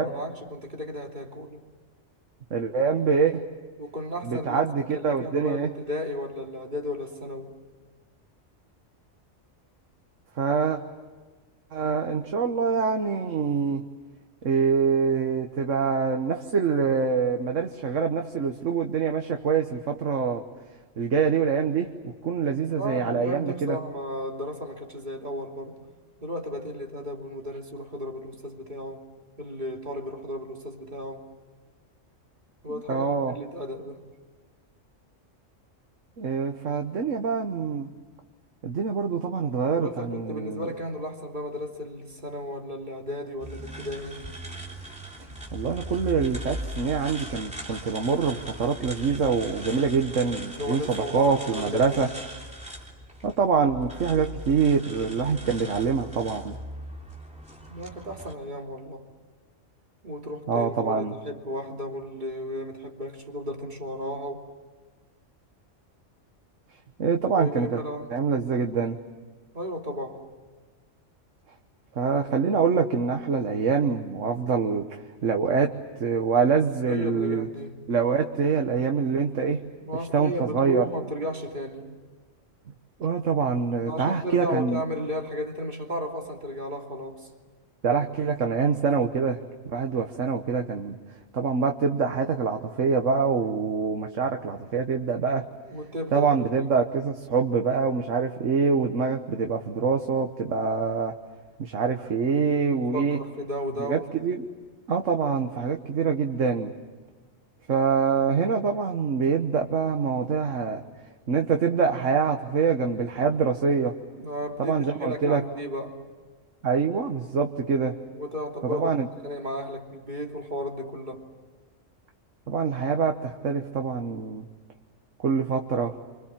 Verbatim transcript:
معكش كنت كده كده هتاكل. الايام بايه؟ وكنا احسن بتعدي كده والدنيا ايه؟ الابتدائي ولا الاعدادي ولا الثانوي. ف ان شاء الله يعني إيه تبقى نفس المدارس شغاله بنفس الاسلوب والدنيا ماشيه كويس الفتره الجايه دي والايام دي، وتكون لذيذه زي على ايام دي كده. الدراسه ما كانتش زي الاول برضه، دلوقتي بقت قله ادب، والمدرس يروح يضرب الاستاذ بتاعه، الطالب يروح يضرب الاستاذ بتاعه، دلوقتي حاجه اه قله ادب بقى. إيه فالدنيا بقى الدنيا برضو طبعا اتغيرت مثلا كنت بالنسبه عن لك يعني الاحسن بقى مدرسه الثانوي ولا الاعدادي ولا الابتدائي؟ والله انا كل الفئات السنيه عندي كان كنت بمر بفترات لذيذه وجميله جدا بين جوه صداقات الثانوي ولا والمدرسه. الاعدادي؟ اه طبعا في حاجات كتير الواحد كان بيتعلمها طبعا. لا كانت احسن ايام والله. وتروح اه طبعا تحب واحده واللي ما تحبكش وتفضل تمشي وراها. إيه طبعا كانت وكده ايام لذيذه جدا. ايوه طبعا. فخليني اقول لك ان احلى الايام وافضل الاوقات والذ هي الايام ال- دي. الاوقات هي الايام اللي انت ايه اه عشتها وانت هي صغير. بتروح ما بترجعش تاني. اه طبعا تعال عشان احكي لك ترجع عن وتعمل اللي هي الحاجات دي تاني مش هتعرف اصلا ترجع لها خلاص. تعال احكي لك عن ايام ثانوي كده. الواحد وهو في ثانوي كده كان طبعا بقى بتبدا حياتك العاطفيه بقى ومشاعرك العاطفيه تبدا بقى. وتبدأ طبعا بتبدا قصص حب بقى ومش عارف ايه، ودماغك بتبقى في دراسه، بتبقى مش عارف في ايه تفكر وايه، في ده وده حاجات وده. كتير. اه طبعا في حاجات كتيره جدا. فهنا طبعا بيبدا بقى مواضيع ان انت تبدا حياه عاطفيه جنب الحياه الدراسيه. اه طبعا بتدي زي ما قلت حيلك لك. لعب دي بقى، ايوه بالظبط كده. وتعطل بقى فطبعا وتتخانق مع اهلك في البيت والحوارات دي كلها. طبعا الحياة بقى بتختلف طبعا كل فترة.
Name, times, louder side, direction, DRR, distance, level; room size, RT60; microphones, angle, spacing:
voice 1, 0.0-1.6 3.8-7.5 22.8-25.8 26.2-29.0 29.4-31.2 32.6-33.1 33.3-34.0 39.7-44.2 50.6-52.0 57.7-59.0 60.0-64.5 67.4-68.1 69.5-70.2 76.9-77.8 79.8-82.0 83.8-87.3 95.7-96.7 102.9-104.1 114.2-115.9 118.1-119.0 119.2-121.2, equal, 35° right, 1 dB, 3.0 m, -34 dB
voice 2, 2.5-3.4 4.2-5.7 10.3-10.8 11.7-13.8 14.4-20.4 21.0-21.9 22.2-23.8 32.7-33.3 36.2-37.9 38.6-40.7 45.5-52.1 53.2-56.6 60.5-61.1 67.0-67.8 68.1-69.0 71.9-77.5 77.9-79.6 80.1-80.8 83.0-84.8 87.8-89.4 89.7-91.0 91.3-95.4 96.1-101.1 101.6-103.2 103.8-104.4 104.9-106.7 107.7-110.8 111.3-113.9 114.6-115.4 116.6-118.0 118.6-119.1 122.5-124.4 125.2-126.0, right 5 dB, 75° right, 4 dB, 1.6 m, -25 dB
sound 1, 43.4-58.3, equal, 5° right, 3.4 m, -40 dB
29.0 x 26.0 x 7.5 m, 1.4 s
omnidirectional pair, 1.3 m